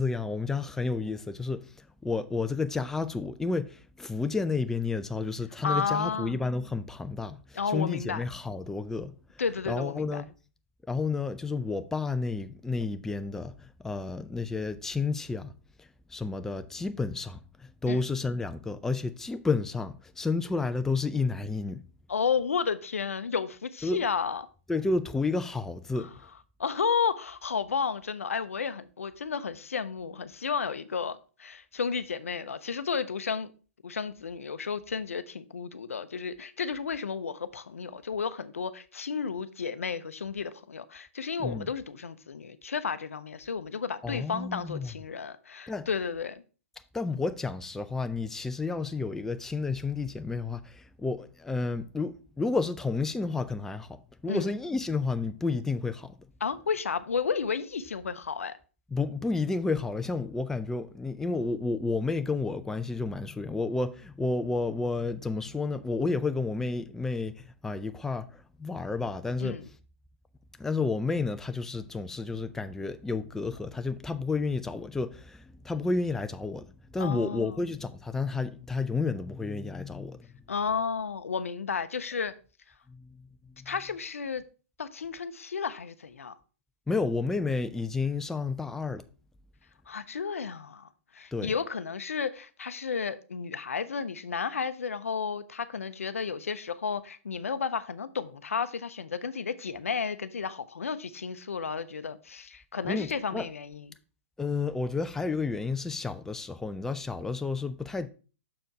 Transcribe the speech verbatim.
这样，我们家很有意思，就是我我这个家族，因为福建那边你也知道，就是他那个家族一般都很庞大，哦，兄弟姐妹好多个。对对对，然后呢，然后呢，就是我爸那一那一边的呃那些亲戚啊什么的，基本上都是生两个，嗯，而且基本上生出来的都是一男一女。哦，我的天，有福气啊！对，就是图一个好字。哦，好棒，真的，哎，我也很，我真的很羡慕，很希望有一个兄弟姐妹的。其实作为独生独生子女，有时候真觉得挺孤独的。就是这就是为什么我和朋友，就我有很多亲如姐妹和兄弟的朋友，就是因为我们都是独生子女，缺乏这方面，所以我们就会把对方当做亲人。哦，对对对。但我讲实话，你其实要是有一个亲的兄弟姐妹的话，我嗯、呃，如如果是同性的话可能还好，如果是异性的话，你不一定会好的。啊？为啥？我我以为异性会好哎。不不一定会好的，像我感觉你，因为我我我妹跟我关系就蛮疏远，我我我我我怎么说呢？我我也会跟我妹妹啊、呃、一块儿玩吧，但是、嗯、但是我妹呢，她就是总是就是感觉有隔阂，她就她不会愿意找我，就她不会愿意来找我的，但是我、哦、我会去找她，但是她她永远都不会愿意来找我的。哦，我明白，就是她是不是到青春期了还是怎样？没有，我妹妹已经上大二了。啊，这样啊，也有对，可能是她是女孩子，你是男孩子，然后她可能觉得有些时候你没有办法很能懂她，所以她选择跟自己的姐妹、跟自己的好朋友去倾诉了，就觉得可能是嗯，这方面那原因。呃，我觉得还有一个原因是小的时候，你知道小的时候是不太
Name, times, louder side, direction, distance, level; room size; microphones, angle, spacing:
voice 1, 0.0-9.1 9.7-10.3 10.9-15.5 15.8-21.8 23.8-24.0 24.7-26.1 41.4-41.7 44.0-44.9 45.7-45.9 46.9-56.2 58.9-69.6 70.6-80.3 82.9-83.3 83.6-83.7 86.9-89.0 91.3-91.5 102.8-103.1 103.3-103.5 104.4-108.1, left 3 dB, 5° left, 0.4 m, -31 dB
voice 2, 5.6-6.4 7.6-8.2 9.4-10.2 17.9-18.0 22.1-24.4 26.0-26.1 26.6-33.5 33.8-46.4 54.3-54.5 56.4-58.6 69.4-69.7 77.0-77.6 80.5-82.3 83.7-84.4 84.8-86.3 89.9-103.9, left 6 dB, 80° left, 0.6 m, -32 dB
6.5 x 4.5 x 4.6 m
hypercardioid pair, 120°, 7 cm